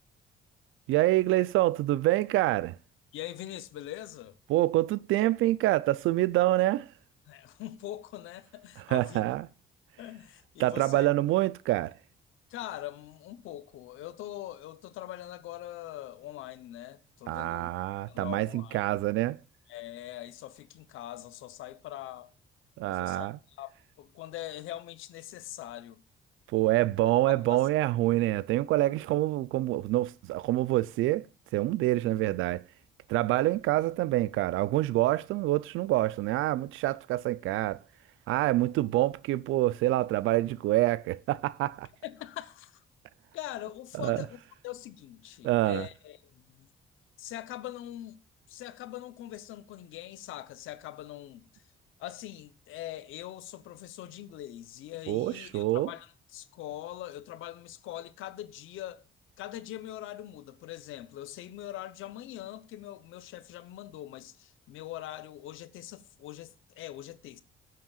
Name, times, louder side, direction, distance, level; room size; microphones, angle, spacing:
voice 1, 0.9-2.8 4.5-6.9 8.9-9.5 10.6-11.9 17.3-19.4 22.8-23.4 26.5-31.3 31.5-32.6 33.1-37.8 38.3-41.9 43.9-44.2 45.4-45.9 55.1-55.9, right 16 dB, 90° right, 0.5 m, -26 dB
voice 2, 3.1-4.4 7.3-9.2 10.0-11.1 12.5-17.7 18.1-18.8 19.7-22.3 22.9-26.0 27.3-27.7 42.0-42.8 43.3-46.7 47.2-48.2 48.5-51.4 52.0-59.0 59.4-67.4, left 13 dB, 85° left, 0.8 m, -42 dB
22.0 x 7.5 x 2.4 m
cardioid pair, 90°, 20 cm